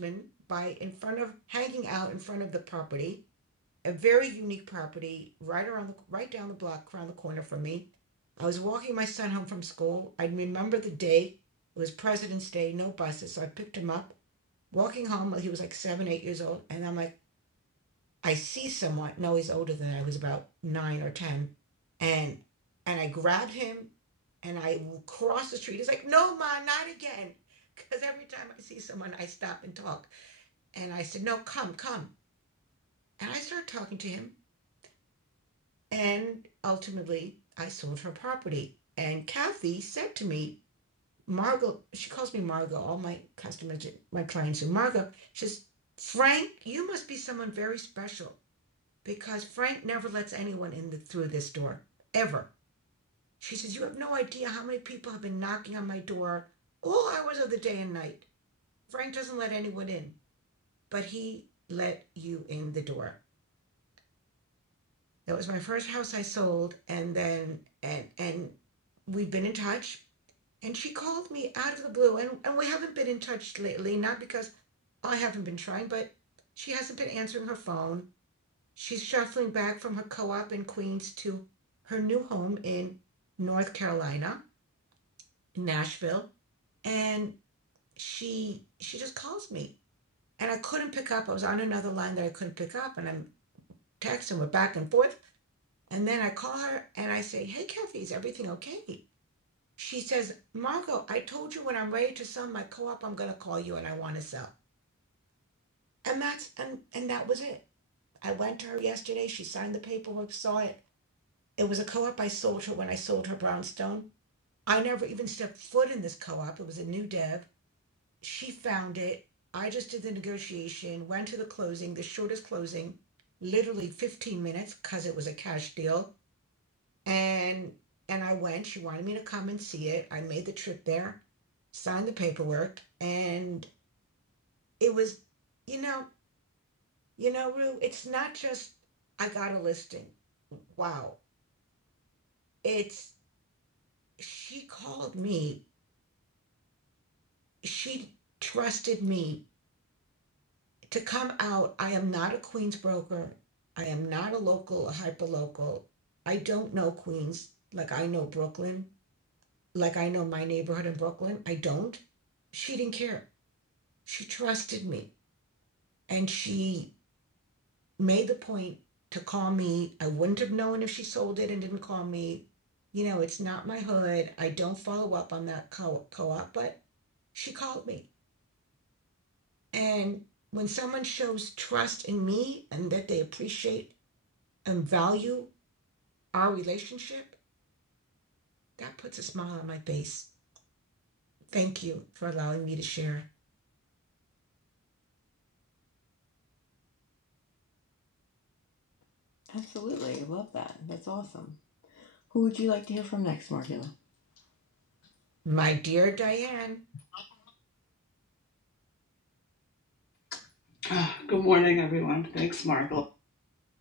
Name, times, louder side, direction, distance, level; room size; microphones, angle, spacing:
voice 1, 0.0-3.2 3.8-7.8 8.4-11.3 11.8-14.0 14.7-17.1 18.2-21.5 22.0-22.4 22.9-23.9 24.4-27.3 27.9-30.4 30.7-32.1 33.2-34.3 35.9-38.7 39.0-40.5 41.3-45.6 46.0-48.3 49.1-51.8 52.1-52.4 53.4-56.4 56.8-58.1 58.9-60.1 60.9-61.4 61.7-63.1 65.3-68.5 69.1-70.0 70.6-74.5 75.0-76.1 76.6-78.0 78.8-81.4 81.9-82.9 83.4-84.4 85.5-86.2 86.8-87.3 88.0-89.7 90.4-93.2 94.0-95.1 95.9-99.0 99.8-104.5 106.0-107.6 108.2-110.7 111.6-114.0 114.7-117.4 118.2-119.2 119.5-122.9 123.4-126.1 127.1-127.7 128.1-131.1 131.7-132.7 133.0-133.6 134.8-135.2 135.7-136.1 137.2-138.7 139.2-140.1 140.5-141.1 142.6-143.1 144.2-145.6 147.6-148.1 148.4-149.4 150.9-153.3 153.8-155.8 156.3-157.5 157.7-158.8 159.7-162.0 162.5-163.2 164.1-165.0 166.1-166.9 168.0-168.7 169.1-172.4 172.9-176.7 177.4-178.0 179.7-180.2 180.5-183.8 184.6-185.5 186.3-187.2 188.8-190.2 191.5-193.2 205.4-206.8, right 4 dB, 80° right, 0.7 m, -32 dB
voice 2, 199.5-201.6 201.9-203.9 207.1-207.2, left 7 dB, 80° left, 0.4 m, -33 dB
voice 3, 210.8-213.0, left 3 dB, 45° left, 1.0 m, -26 dB
4.1 x 2.2 x 4.5 m
head